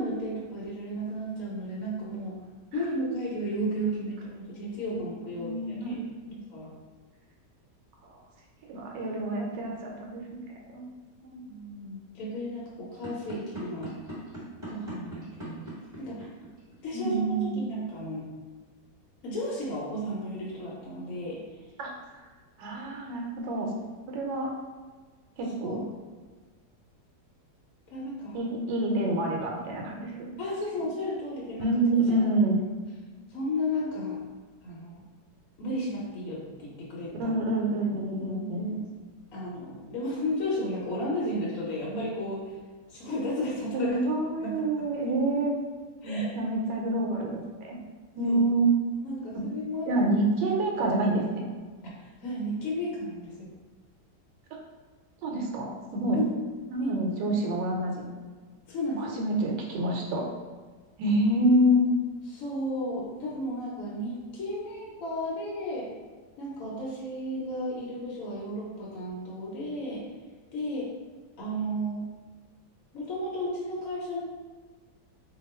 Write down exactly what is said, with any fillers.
ある程度借りられなくなっちゃうので、なんかもう、夜の会議は曜日を決めて、ほんと月曜か木曜みたいなうん。とか、か、先生は夜もやってらっしゃったんですね。うん、逆になんかこう、火水金はご飯みたいな。なんか、私はその時になんかあの、上司がお子さんがいる人だったので、あ、ああ、なるほど。それは結構そう、だなんか、いい、いい面もあればみたいな感じですよね。あ、そうそう、おっしゃる通りで、なんか上うん、司も、うん、そんななんか、あの、無理しなくていいよって言ってくれうん、たの。うん、うん、うん、うんうん。あの、でもその上司もなんかオランダ人の人で、あんまりこう、すごいガツガツ働く人でもなかったんで、ええめちゃめちゃグローバルですね。うそう、ん。なんかそれもあっじゃあ、日系メーカーじゃないんですね。あ、はい、日系メーカーなんですよ。あ、そうですか。すごい。うん。なのに上司がオランダ人。そうなんですよ。初めて聞きました。ええそう、でもなんか日系メーカーで、なんか私がいる部署はヨーロッパ担当で、で、あの、もともとうちの会社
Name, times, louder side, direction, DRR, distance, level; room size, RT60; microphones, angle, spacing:
voice 1, 0.0-2.4 2.7-6.0 6.5-6.7 11.5-13.9 14.7-15.7 16.0-16.3 16.8-18.3 19.2-21.4 25.6-25.8 27.9-28.4 30.4-31.7 33.3-34.2 34.6-35.0 35.6-37.3 39.3-42.5 42.9-44.0 44.4-44.9 46.0-46.3 48.2-48.4 49.0-49.9 52.2-53.5 56.2-56.3 56.8-56.9 58.7-59.2 62.3-65.9 66.4-70.0 70.5-70.9 71.4-72.1 72.9-74.2, equal, 60° left, -5 dB, 1.0 m, -33 dB
voice 2, 5.4-6.0 6.2-6.4 8.0-8.2 8.6-10.4 10.7-10.9 11.2-11.4 16.9-17.7 21.8-22.2 22.6-23.7 24.1-24.5 25.4-25.8 28.3-30.1 31.6-32.6 37.1-38.8 43.7-45.5 46.0-47.8 48.2-48.7 49.3-49.4 49.9-51.4 55.2-56.2 56.7-58.1 59.0-60.2 61.0-61.8, right 1 dB, 85° right, -1 dB, 1.3 m, -27 dB
sound 1, 12.9-16.9, right 1 dB, 20° right, 1.3 m, -40 dB
2.9 x 2.3 x 4.2 m, 1.4 s
omnidirectional pair, 1.9 m